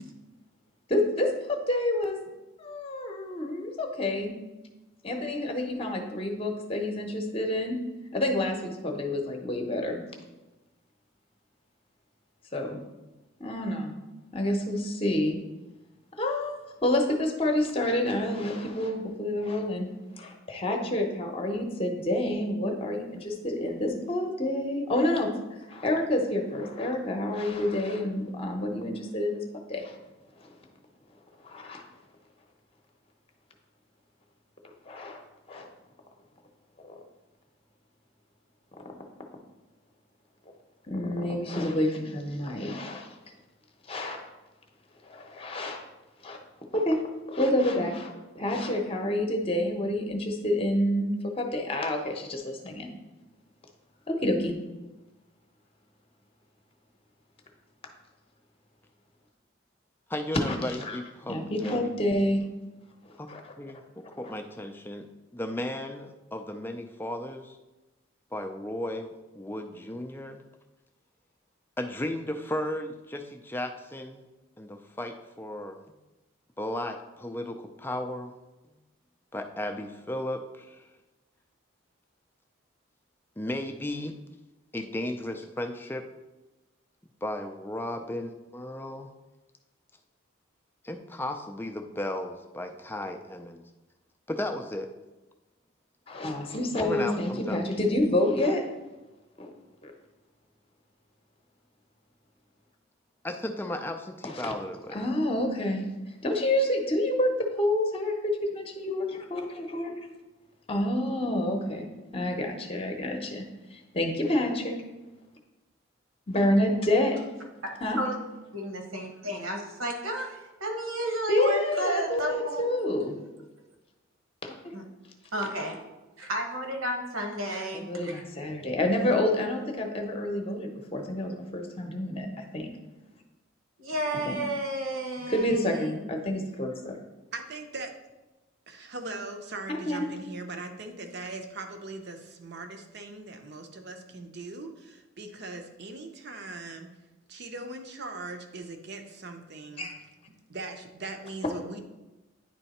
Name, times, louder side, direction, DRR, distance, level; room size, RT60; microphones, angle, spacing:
voice 1, 0.9-2.2 2.6-4.3 5.0-7.8 8.1-10.0 12.5-12.8 13.4-13.9 14.3-15.4 16.2-19.9 20.2-29.4 29.7-30.0 30.4-30.6 31.4-31.8 34.8-35.2 35.5-35.7 36.8-36.9 40.9-43.1 43.8-44.2 45.0-45.8 46.2-46.4 46.7-47.0 47.3-52.9 54.1-54.5 60.5-61.0 61.3-62.4 63.0-63.5 96.1-98.6 99.4-99.5 99.8-99.9 104.2-104.5 104.9-110.0 110.7-113.4 113.7-114.7 116.3-117.2 117.8-118.0 121.3-123.2 124.4-124.5 127.7-132.3 132.5-132.7 134.3-134.4 135.2-137.0 139.9-140.0 149.8-150.0, left 1 dB, 25° left, 3 dB, 0.8 m, -28 dB
voice 2, 60.1-61.9 63.2-63.3 63.6-63.8 64.1-65.1 65.3-67.6 68.3-70.4 71.8-74.2 74.6-75.8 76.6-78.3 79.3-80.9 83.4-84.2 84.7-86.0 87.2-89.1 90.8-93.6 94.3-94.9 96.8-97.7 103.2-105.1, left 1 dB, 10° left, 5 dB, 0.4 m, -35 dB
voice 3, 117.6-118.2 118.5-122.6 124.7-124.8 125.3-125.8 126.2-128.2 133.8-136.1, right 1 dB, 80° right, 2 dB, 1.4 m, -32 dB
voice 4, 137.3-137.9 138.7-146.9 147.3-149.9 150.5-151.8, right 2 dB, 50° right, 5 dB, 0.7 m, -40 dB
9.8 x 3.3 x 4.2 m, 1.1 s
head